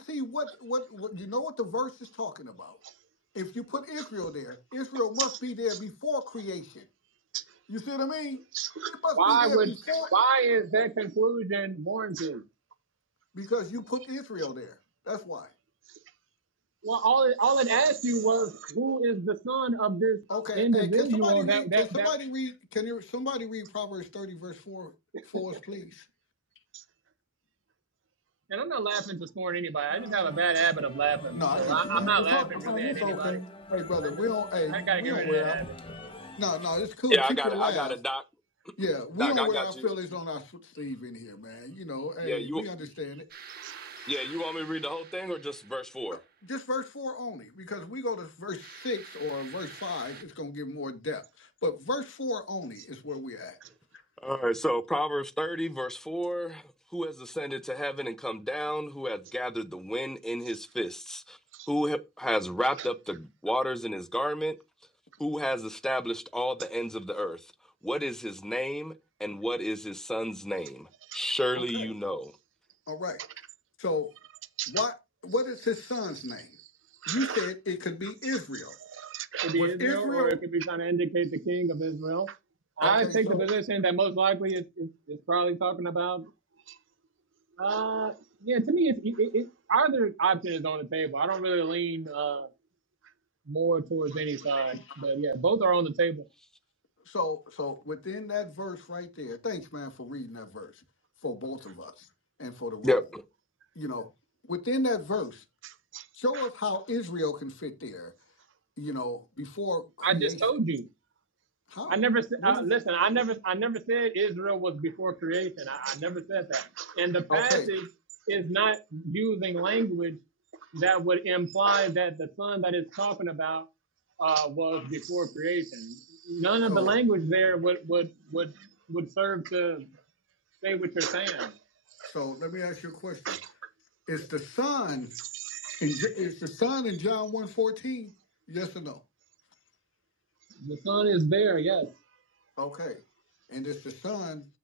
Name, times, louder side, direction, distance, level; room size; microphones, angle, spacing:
voice 1, 0.0-2.8 3.3-6.8 7.7-8.4 8.9-10.1 13.3-14.7 15.1-15.5 20.3-24.9 25.3-26.0 31.3-33.4 33.7-35.6 36.3-37.9 38.8-43.2 44.0-44.4 46.1-53.6 71.6-71.9 72.9-73.2 73.8-74.1 74.7-74.9 75.2-76.5 77.1-78.8 79.5-80.4 82.8-83.4 94.4-94.8 97.1-100.7 101.2-102.1 102.4-102.9 103.7-104.1 104.5-105.4 106.2-108.1 108.8-110.4 111.7-112.0 112.4-112.6 117.3-117.7 124.7-124.8 126.7-126.9 132.1-133.4 134.1-135.2 135.7-138.1 138.5-139.0 142.6-143.0 143.5-144.4, left 3 dB, 80° left, 1.8 m, -32 dB
voice 2, 8.5-9.7 10.1-12.4 16.8-20.2 20.5-22.1 26.7-26.8 28.5-32.4 32.8-33.4 34.0-34.1 34.7-35.6 43.6-43.9 61.6-61.7 71.1-71.2 74.6-74.7 77.0-77.5 78.9-82.4 82.8-86.3 87.6-88.1 88.4-92.5 93.5-96.2 105.9-106.0 110.0-110.9 111.9-117.9 118.3-120.2 120.7-123.6 124.2-126.0 126.2-128.5 128.9-129.9 130.6-131.5 132.0-132.1 133.2-133.4 135.3-136.1 140.6-141.9, right 4 dB, 85° right, 0.8 m, -27 dB
sound 1, 29.9-36.9, left 2 dB, 30° left, 1.3 m, -43 dB
voice 3, 37.1-38.2 39.2-39.9 42.2-42.6 44.1-46.2 54.2-56.6 56.9-61.4 61.7-64.6 65.2-67.4 67.8-68.9 69.2-72.3 102.8-103.2, equal, 5° left, 0.8 m, -31 dB
sound 2, 43.3-46.5 48.6-50.2, right 7 dB, 50° right, 1.7 m, -48 dB
14.5 x 5.9 x 2.7 m
head